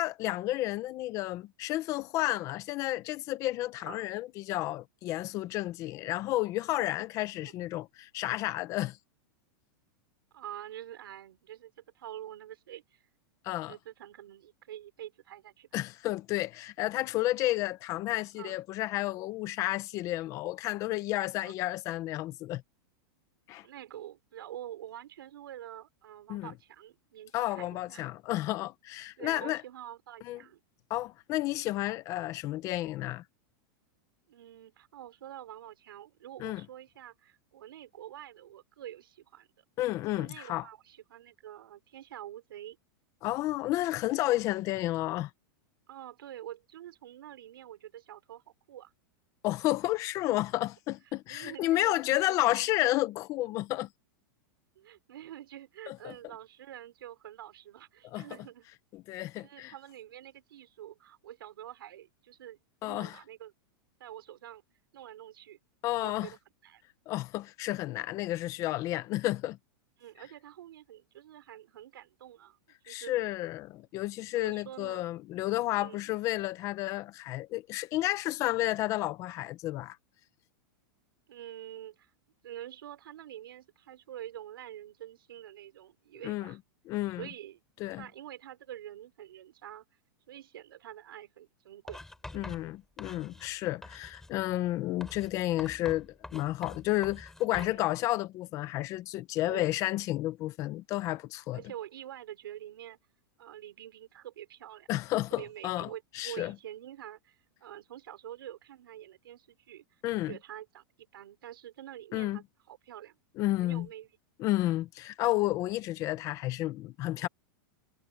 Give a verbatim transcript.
两个人的那个身份换了，现在这次变成唐人比较严肃正经，然后于浩然开始是那种傻傻的。啊，就是哎，就是这个套路，那个谁。嗯，思成可能可以一辈子拍下去。对，呃，他除了这个唐探系列，不是还有个误杀系列吗？我看都是一二三一二三那样子的。那个我不知道，我我完全是为了呃王宝强。嗯、哦，王宝强。哦、那那喜欢王宝强、嗯。哦，那你喜欢呃什么电影呢？嗯，哦，说到王宝强，如果我说一下。嗯国内国外的我各有喜欢的。嗯嗯，好。我喜欢那个《天下无贼》。哦，那是很早以前的电影了。哦，对，我就是从那里面，我觉得小偷好酷啊。哦，是吗？你没有觉得老实人很酷吗？没有，就嗯，老实人就很老实吧。对。就是他们里面那个技术，我小时候还就是哦那个在我手上弄来弄去。哦。哦，是很难，那个是需要练的。嗯，而且他后面很就是很很感动啊。就是、是，尤其是那个刘德华，不是为了他的孩子，是应该是算为了他的老婆孩子吧？嗯，只能说他那里面是拍出了一种烂人真心的那种意味吧。嗯嗯。所以对他，因为他这个人很人渣。所以显得他的爱很珍贵。嗯嗯是，嗯，这个电影是蛮好的，就是不管是搞笑的部分，还是最结尾煽情的部分，都还不错的。而且我意外的觉得里面，呃，李冰冰特别漂亮，特别美丽。嗯、我我以前经常，呃，从小时候就有看她演的电视剧，嗯，觉得她长得一般，但是在那里面她好漂亮，嗯，很有魅力。嗯啊，我我一直觉得她还是很漂亮。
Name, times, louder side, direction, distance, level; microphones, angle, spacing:
voice 1, 0.0-9.0 13.4-13.7 15.7-22.6 23.5-23.6 26.3-26.5 27.3-29.6 30.2-30.4 30.9-33.2 36.4-36.6 39.8-40.7 43.2-45.3 49.4-53.9 55.9-56.1 58.1-58.2 58.9-59.7 62.8-63.2 65.8-66.3 67.1-69.6 72.9-80.0 86.2-86.5 86.9-87.3 87.8-88.1 92.3-101.6 104.9-105.9 106.1-106.5 110.0-110.4 112.1-112.4 113.4-113.9 114.4-117.3, left 16 dB, 25° left, 0.7 m, -31 dB
voice 2, 3.8-4.1 7.4-7.5 10.3-13.0 13.7-15.7 18.4-18.6 21.4-21.5 23.6-28.0 29.2-30.6 34.3-39.6 40.1-42.8 45.9-48.4 48.7-48.9 51.3-52.7 54.8-58.7 59.4-63.5 64.0-64.6 64.9-65.6 65.9-66.4 66.6-66.8 70.0-72.6 72.9-73.1 74.3-75.0 75.7-76.1 81.3-82.1 82.4-86.6 87.2-87.6 87.9-89.9 90.3-92.1 97.5-97.8 99.4-99.7 101.5-103.0 103.4-104.9 105.3-109.8 110.3-113.2 113.6-114.1, right 12 dB, 90° right, 5.3 m, -46 dB
Writing, 91.9-93.6 93.8-94.4 95.0-97.8, left 2 dB, 5° left, 6.4 m, -46 dB
supercardioid pair, 165°, 12 cm